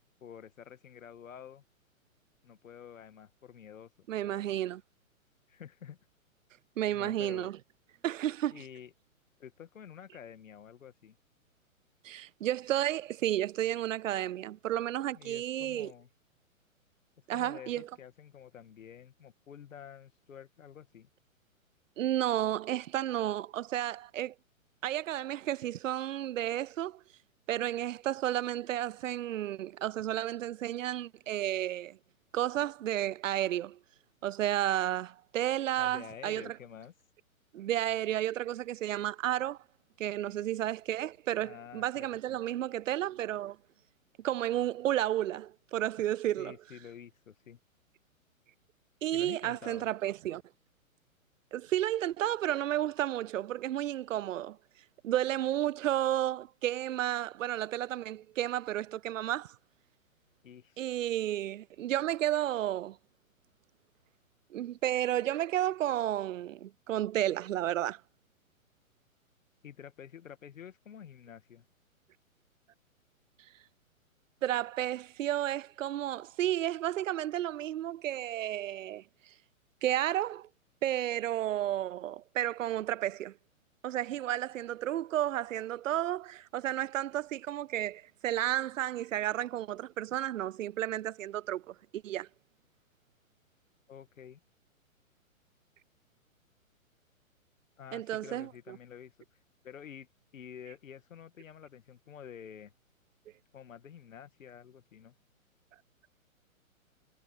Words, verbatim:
por ser recién graduado, no puedo, además, por miedoso. Me imagino. Me imagino. No, pero, ¿y tú estás como en una academia o algo así? Yo estoy, sí, yo estoy en una academia. Por lo menos aquí... Y es como, es como Ajá, y es como... que hacen como también, como pull dance, twerk, algo así. No, esta no. O sea, eh, hay academias que sí son de eso, pero en esta solamente hacen, o sea, solamente enseñan eh, cosas de aéreo. O sea, telas, ah, de aéreo, hay otra... ¿Qué más? De aéreo, hay otra cosa que se llama aro, que no sé si sabes qué es, pero ah, es básicamente sí. lo mismo que tela, pero como en un hula hula, por así decirlo. Sí, sí, lo he visto, sí. Y hacen trapecio. Sí lo he intentado, pero no me gusta mucho, porque es muy incómodo. Duele mucho, quema, bueno, la tela también quema, pero esto quema más. Sí. Y yo me quedo... Pero yo me quedo con, con telas, la verdad. ¿Y trapecio? ¿Trapecio es como gimnasia? Trapecio es como... Sí, es básicamente lo mismo que, que aro, pero, pero con un trapecio. O sea, es igual haciendo trucos, haciendo todo. O sea, no es tanto así como que se lanzan y se agarran con otras personas, no, simplemente haciendo trucos y ya. Ok. Ah, Entonces, sí, creo que sí, también lo he visto. Pero, ¿y, y, y eso no te llama la atención como de, como más de gimnasia, algo así, no?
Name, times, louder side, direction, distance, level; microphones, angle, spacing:
voice 1, 0.2-1.6 2.4-3.9 4.2-4.5 5.5-6.0 6.9-7.5 8.5-8.9 9.4-11.2 15.1-16.1 17.3-21.1 35.8-36.9 41.4-42.4 46.4-47.6 49.1-49.9 60.4-60.8 69.6-71.7 93.9-94.4 97.8-99.1 99.6-100.1 100.3-102.7 103.5-105.1, left 8 dB, 65° left, 2.0 m, -49 dB
voice 2, 4.1-4.8 6.8-7.6 8.0-8.6 12.0-15.9 17.3-17.9 22.0-24.3 24.8-27.0 27.5-32.0 32.3-33.8 34.2-36.6 37.5-39.6 40.0-43.6 44.2-46.6 49.0-50.4 51.5-54.6 55.0-59.6 60.8-63.0 64.5-68.0 74.4-79.0 79.8-80.5 80.8-83.3 83.8-92.3 97.9-98.8, right 12 dB, 65° right, 0.5 m, -32 dB
hypercardioid pair, 130°, 42 cm